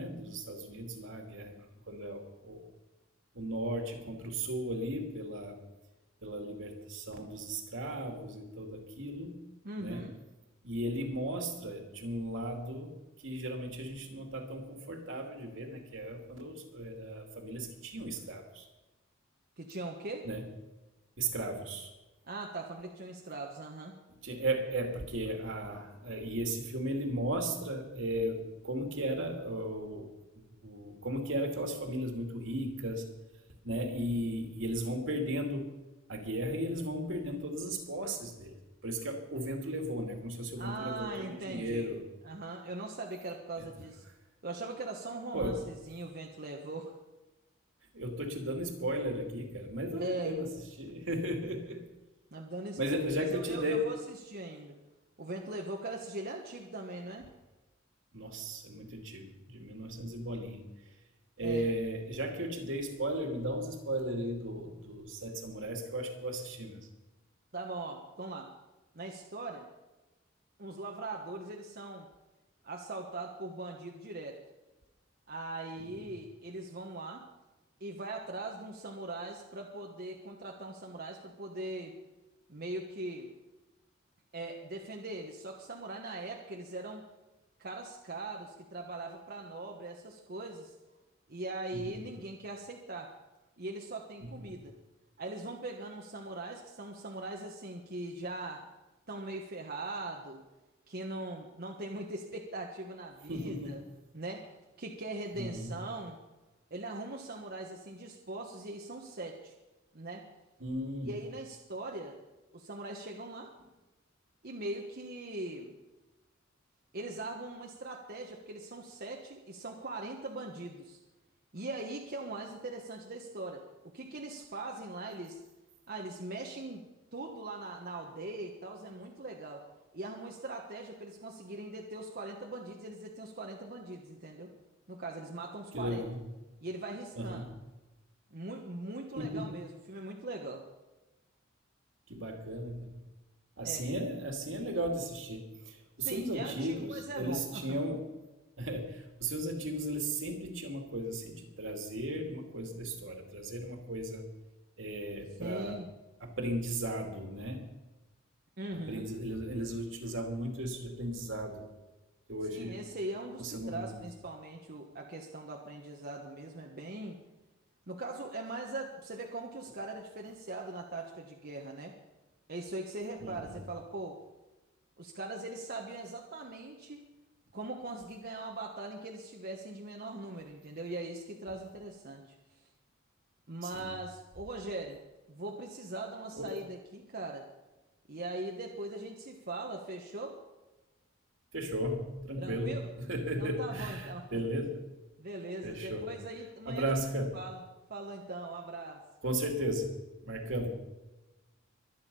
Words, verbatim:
dos Estados Unidos, lá, a guerra, quando é o, o norte contra o sul ali, pela, pela libertação dos escravos e tudo aquilo, uhum. né? E ele mostra de um lado que geralmente a gente não está tão confortável de ver, né? Que é quando os, uh, famílias que tinham escravos. Que tinham o quê? Né? Escravos. Ah, tá, a família que tinha escravos, aham. Uhum. É, é, porque a, a, e esse filme ele mostra é, como que era o, o, como que era aquelas famílias muito ricas, né? E, e eles vão perdendo a guerra e eles vão perdendo todas as posses dele. Por isso que o vento levou, né? Como se fosse o vento ah, levou o dinheiro. Aham, eu não sabia que era por causa disso. Eu achava que era só um romancezinho, o vento levou. Eu tô te dando spoiler aqui, cara, mas eu é. não assistir. Não, dando spoiler, mas já que eu te dei... Eu vou assistir ainda. O vento levou, eu quero assistir. Ele é antigo também, não é? Nossa, é muito antigo, de mil e novecentos e bolinha. É. É, já que eu te dei spoiler, me dá uns spoilers aí do, do Sete Samurais que eu acho que vou assistir mesmo. Tá bom, ó, vamos lá. Na história, uns lavradores, eles são assaltados por bandido direto. Aí eles vão lá e vai atrás de uns samurais para poder contratar uns samurais para poder meio que é, defender eles. Só que os samurais na época eles eram caras caros que trabalhavam para nobre, essas coisas. E aí ninguém quer aceitar. E eles só têm comida. Aí eles vão pegando uns samurais que são samurais assim que já estão meio ferrados, que não não tem muita expectativa na vida, né? Que quer redenção. Ele arruma os samurais assim dispostos e aí são sete, né? Hum. E aí na história, os samurais chegam lá e meio que eles armam uma estratégia, porque eles são sete e são quarenta bandidos. E aí que é o mais interessante da história. O que que eles fazem lá? Eles, ah, eles mexem tudo lá na, na aldeia e tal, é muito legal. E arrumam uma estratégia para eles conseguirem deter os quarenta bandidos, e eles detêm os quarenta bandidos, entendeu? No caso, eles matam os quarenta. Legal. E ele vai riscando. Uhum. Muito, muito legal uhum. mesmo. O filme é muito legal. Que bacana, cara. Assim é, é, assim é legal de assistir. Os Sim, filmes é antigos, antigo, mas é eles bom. tinham... Os filmes antigos, eles sempre tinham uma coisa assim, de trazer uma coisa da história, trazer uma coisa é, para aprendizado, né? Uhum. Eles, eles utilizavam muito isso de aprendizado. Que hoje Sim, esse aí é um dos que traz principalmente a questão do aprendizado mesmo, é bem... No caso, é mais a, você vê como que os caras eram diferenciados na tática de guerra, né? É isso aí que você repara, uhum. você fala, pô, os caras eles sabiam exatamente como conseguir ganhar uma batalha em que eles estivessem de menor número, entendeu? E é isso que traz interessante. Mas, Sim. ô Rogério, vou precisar dar uma saída aqui, cara, e aí depois a gente se fala, fechou? Fechou, tranquilo. Tranquilo? Então tá bom, então. Beleza? Beleza, Fechou. Depois aí... Um abraço, cara. Fala. Falou então, um abraço. Com certeza, marcamos.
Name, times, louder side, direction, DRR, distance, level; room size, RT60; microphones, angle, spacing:
voice 1, 0.0-1.6 1.9-2.6 3.3-5.6 6.2-9.4 9.8-10.0 10.6-12.9 13.2-18.7 20.2-20.4 21.2-21.9 24.2-30.1 30.6-33.0 33.6-35.7 36.1-38.5 38.8-42.0 43.6-43.7 45.3-45.6 47.9-50.5 50.8-51.8 52.8-53.8 58.1-60.6 61.4-66.9 75.8-75.9 91.7-92.0 94.4-94.5 103.3-103.8 105.3-105.8 110.6-111.2 135.7-136.2 137.2-137.5 139.2-139.5 142.1-143.0 143.6-148.0 148.6-154.2 154.8-155.8 156.2-157.7 158.9-161.6 162.3-162.8 163.4-164.0 173.2-173.6 183.6-183.9 186.3-186.5 191.5-194.8 195.6-196.0 196.7-197.4 199.2-199.9 200.2-200.7, right 1 dB, 70° right, 3 dB, 2.6 m, -36 dB
voice 2, 9.6-10.1 19.6-20.3 22.2-23.9 40.6-41.9 42.2-44.0 44.4-46.9 49.9-50.4 52.3-52.8 53.2-54.8 55.2-57.3 61.4-61.7 67.5-68.5 68.9-69.7 70.6-72.1 72.6-74.4 75.3-77.2 77.8-81.9 82.5-83.3 84.3-87.0 87.6-90.7 91.3-93.1 93.6-94.7 95.2-98.6 99.1-100.4 100.9-103.8 104.1-104.5 104.8-106.2 106.7-109.5 109.9-110.2 111.0-112.2 112.5-113.5 114.4-115.7 116.9-121.0 121.5-125.4 125.9-126.8 127.1-129.6 129.9-134.5 134.9-136.0 136.6-137.4 138.3-140.6 143.6-143.8 146.0-147.8 155.4-155.9 158.6-159.1 162.5-167.2 167.9-171.9 172.5-174.2 175.0-177.0 177.5-182.6 183.5-185.0 185.3-187.5 188.1-190.3 192.4-192.9 193.4-194.5 195.2-197.0 197.3-197.6 197.9-199.0, right 2 dB, 50° right, 1 dB, 1.4 m, -41 dB
23.5 x 9.6 x 5.5 m, 1.1 s
head